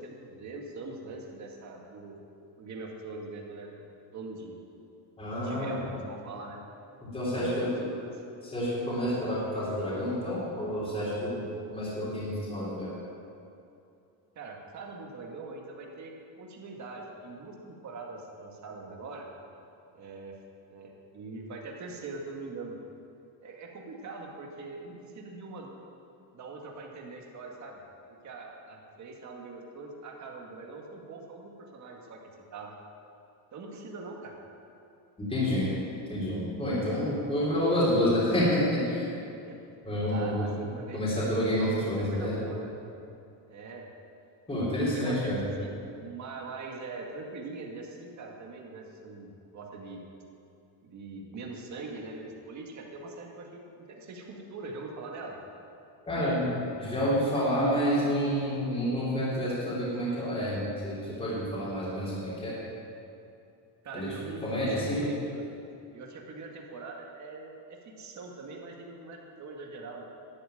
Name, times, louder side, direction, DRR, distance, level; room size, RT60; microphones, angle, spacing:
voice 1, 0.0-2.2 2.6-3.9 4.1-4.6 5.3-6.6 7.4-8.2 14.4-19.3 19.9-20.4 20.7-22.8 23.4-25.7 26.3-27.8 28.1-32.2 32.5-32.7 33.5-34.3 39.4-39.6 40.0-41.0 41.6-42.7 43.5-43.9 44.5-50.0 50.8-55.4 63.8-65.4 65.9-70.1, right 3 dB, 40° right, 0 dB, 2.0 m, -42 dB
voice 2, 5.2-5.8 7.0-7.7 8.5-12.9 35.2-35.7 36.1-39.1 39.8-40.4 40.9-42.4 44.5-45.4 56.1-56.5 56.8-62.6 63.9-64.1 64.4-65.1, equal, 15° left, -9 dB, 3.5 m, -29 dB
11.5 x 7.2 x 9.3 m, 2.7 s
cardioid pair, 145°, 44 cm